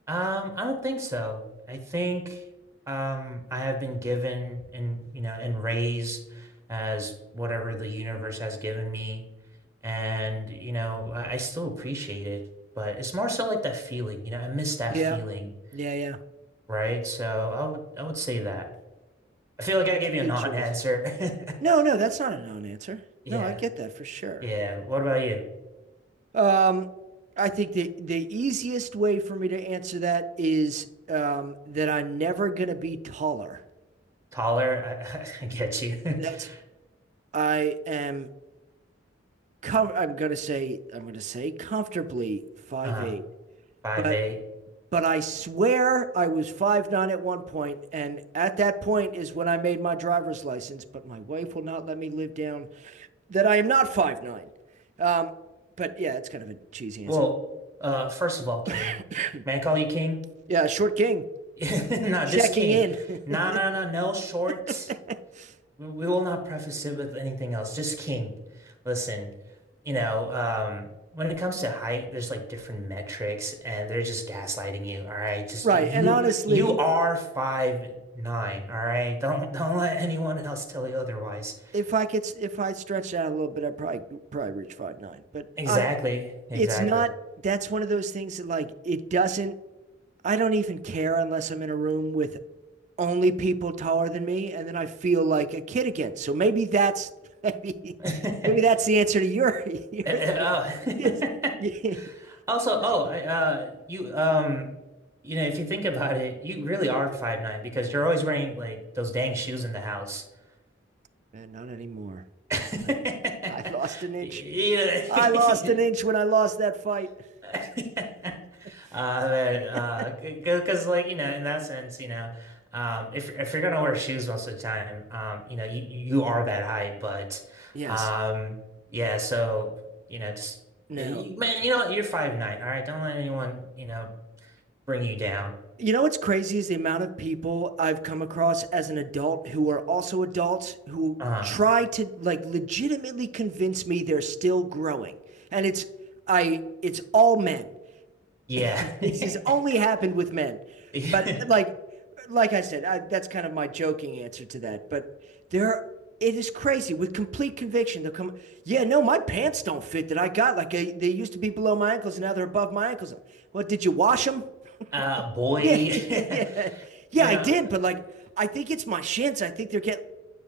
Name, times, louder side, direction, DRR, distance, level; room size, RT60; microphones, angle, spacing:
voice 1, 0.1-2.4 2.9-9.2 9.8-12.4 12.8-15.5 16.7-18.7 19.6-21.6 23.2-23.6 24.4-25.4 34.3-36.6 42.8-43.1 43.8-44.4 57.1-57.4 57.8-59.0 59.5-60.2 61.6-62.8 63.3-64.9 65.8-68.3 68.6-69.3 69.8-76.2 76.5-81.5 85.6-87.0 98.0-98.5 100.0-101.0 101.9-102.1 102.5-104.8 105.2-110.2 112.5-115.7 117.4-128.6 128.9-129.7 130.1-130.6 131.0-134.1 134.4-134.5 134.9-135.5 141.2-141.5 148.5-149.3 150.9-151.4 164.9-166.8 167.2-167.5, equal, 15° right, 4 dB, 0.9 m, -29 dB
voice 2, 15.7-16.2 20.2-20.6 21.6-23.0 23.3-24.5 26.3-26.9 27.4-33.6 36.2-36.4 37.3-38.3 39.6-42.4 42.7-43.2 44.0-44.2 44.9-54.5 55.0-55.3 55.8-57.1 58.7-59.4 60.5-61.2 62.3-63.2 63.5-63.6 65.1-65.5 75.6-76.7 81.7-85.8 86.5-87.1 87.4-89.5 90.2-92.3 93.0-97.1 97.4-97.9 98.5-100.5 101.0-101.1 101.6-102.0 111.3-112.2 113.5-114.4 115.1-117.1 120.0-120.1 127.7-128.1 130.9-131.2 135.8-145.2 145.5-145.9 146.3-147.7 148.6-148.7 149.0-150.6 151.1-151.7 152.2-155.0 155.5-155.8 156.2-158.3 158.7-163.2 163.5-164.4 165.6-166.7 167.1-168.0 168.4-170.0, right 4 dB, 40° right, 11 dB, 0.4 m, -26 dB
9.0 x 4.9 x 2.4 m, 1.1 s
head